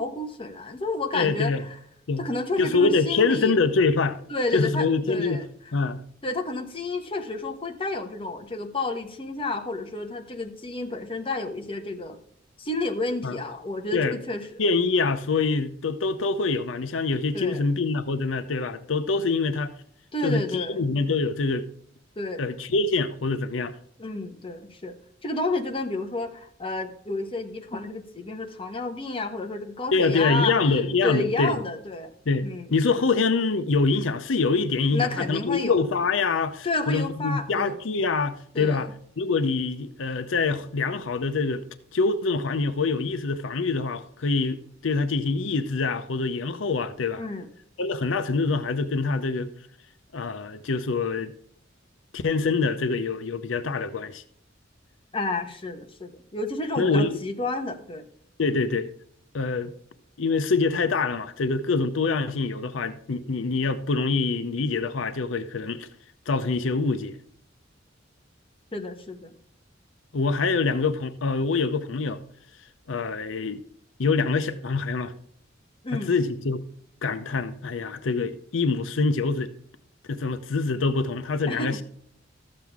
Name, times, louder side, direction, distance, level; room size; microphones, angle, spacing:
voice 1, 0.0-1.7 2.2-3.6 4.3-5.4 6.2-12.2 12.6-14.5 17.3-17.6 20.1-20.8 22.2-22.4 24.0-24.9 25.2-30.5 31.0-32.1 32.4-32.7 34.9-35.8 36.6-37.7 38.5-38.9 47.2-47.5 55.1-58.0 68.7-69.3 75.8-76.1 81.5-81.8, left 2 dB, 30° left, 1.2 m, -30 dB
voice 2, 1.1-1.6 2.1-2.2 2.6-4.2 4.5-5.4 5.7-6.0 13.2-13.4 13.9-14.1 14.6-19.7 20.2-21.7 22.4-23.7 29.9-31.5 32.3-38.9 39.2-41.6 41.9-47.3 47.8-49.5 50.1-51.3 52.1-54.2 56.8-57.2 58.4-58.9 59.3-59.7 60.2-65.9 66.3-67.2 70.1-72.2 72.9-73.6 74.0-75.1 75.9-76.6 77.0-79.5 80.1-81.8, left 4 dB, 85° left, 0.7 m, -25 dB
13.5 x 7.6 x 3.5 m
head